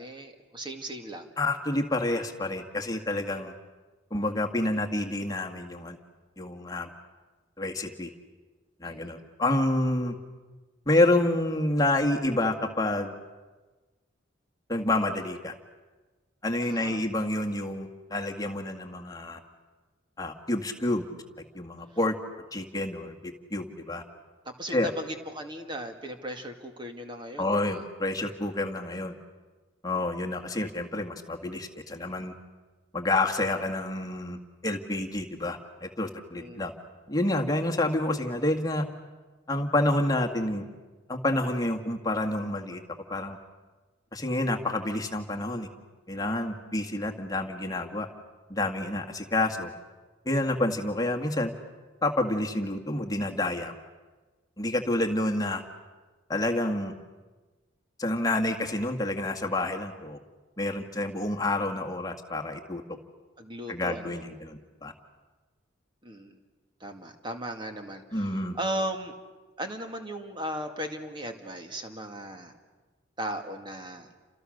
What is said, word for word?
Eh, same-same lang. Actually, parehas pa rin kasi talagang kumbaga pinanatili namin yung ano, yung, ah, recipe na gano'n. Ang merong naiiba kapag nagmamadali ka. Ano yung Ah. naiibang yun, yung lalagyan mo na ng mga, ah, cubes cubes like yung mga pork or chicken or beef cube, 'di ba? Tapos yung Kasi nabanggit mo kanina, pine-pressure cooker niyo na ngayon, 'di Oo, ba? pressure cooker na ngayon. Oo, yun na kasi siyempre mas mabilis kaysa naman mag-aaksaya ka ng L P G, 'di ba? Eto saglit lang. Mm. Yun nga, gaya ng sabi ko kasi nga dahil nga ang panahon natin, ang panahon ngayon kumpara nung maliit ako parang kasi ngayon napakabilis ng panahon, eh. Kailangan busy lahat, ang daming ginagawa, ang daming inaasikaso. Yun ang napansin ko kaya minsan papabilis yung luto mo, dinadaya mo. Hindi katulad noon na talagang sa nanay kasi noon talagang nasa bahay lang so, meron siyang buong araw na oras para itutok sa Magluto gagawin ano? niyang gano'n, 'di ba? Mm, tama, tama nga naman. Mm. Um, ano naman yung, ah, puwede mong i-advice sa mga tao na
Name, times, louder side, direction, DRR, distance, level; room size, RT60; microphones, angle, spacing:
voice 1, 0.0-1.3 8.8-9.2 16.6-17.0 24.5-27.8 36.4-36.7 63.4-64.2 66.0-66.4 66.8-68.3 68.6-69.1 69.6-72.5 73.2-74.1, right 1 dB, 25° right, 5 dB, 2.1 m, -37 dB
voice 2, 1.4-3.5 4.1-6.0 6.4-6.9 7.6-8.1 8.8-10.1 10.9-13.1 14.7-15.5 16.4-19.4 20.2-21.0 21.5-22.1 22.5-24.0 24.7-24.9 27.4-29.1 29.8-32.3 32.9-36.7 37.1-38.9 39.5-40.6 41.1-42.8 43.1-43.4 44.1-45.7 46.1-48.1 48.5-49.7 50.3-51.5 52.0-53.7 54.6-55.6 56.3-56.9 58.0-60.2 60.6-62.8 63.7-64.9 68.1-68.6, left 1 dB, 20° left, 2 dB, 1.9 m, -28 dB
30.0 x 27.0 x 6.5 m, 1.3 s
head